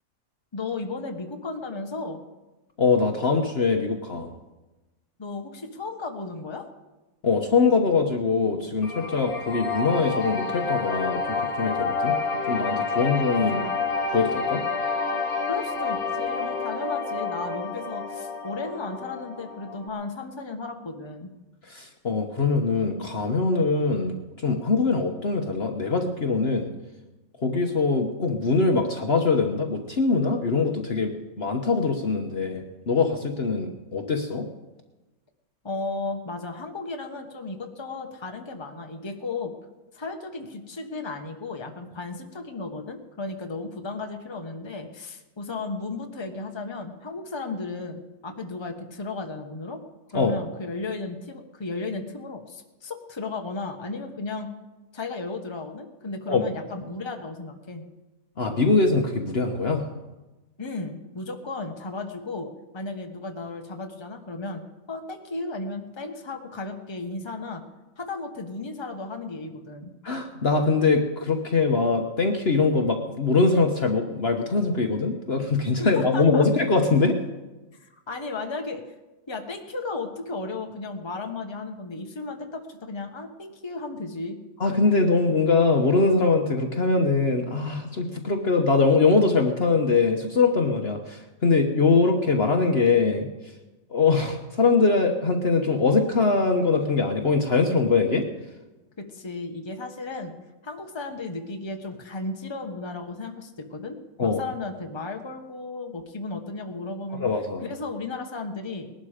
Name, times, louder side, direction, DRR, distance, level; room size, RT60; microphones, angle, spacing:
voice 1, 0.5-2.2 5.2-6.7 13.6-13.7 15.5-21.3 35.6-39.5 39.9-49.8 50.1-54.5 54.9-57.8 60.6-64.6 64.9-67.6 68.0-69.9 75.8-76.4 77.7-78.9 79.3-84.4 99.0-100.4 100.6-107.2 107.6-108.9, left 3 dB, 20° left, 4 dB, 1.2 m, -34 dB
voice 2, 2.8-4.3 7.2-12.2 12.5-13.6 14.1-14.6 21.7-26.7 27.4-34.5 50.1-50.3 56.3-56.4 58.4-59.8 70.0-77.2 84.6-93.3 93.9-98.3 104.2-104.4 107.1-107.7, left 4 dB, 45° left, 4 dB, 1.3 m, -22 dB
sound 1, 8.8-19.9, left 4 dB, 80° left, 1.7 m, -29 dB
20.0 x 12.0 x 5.1 m, 1.1 s
omnidirectional pair, 1.6 m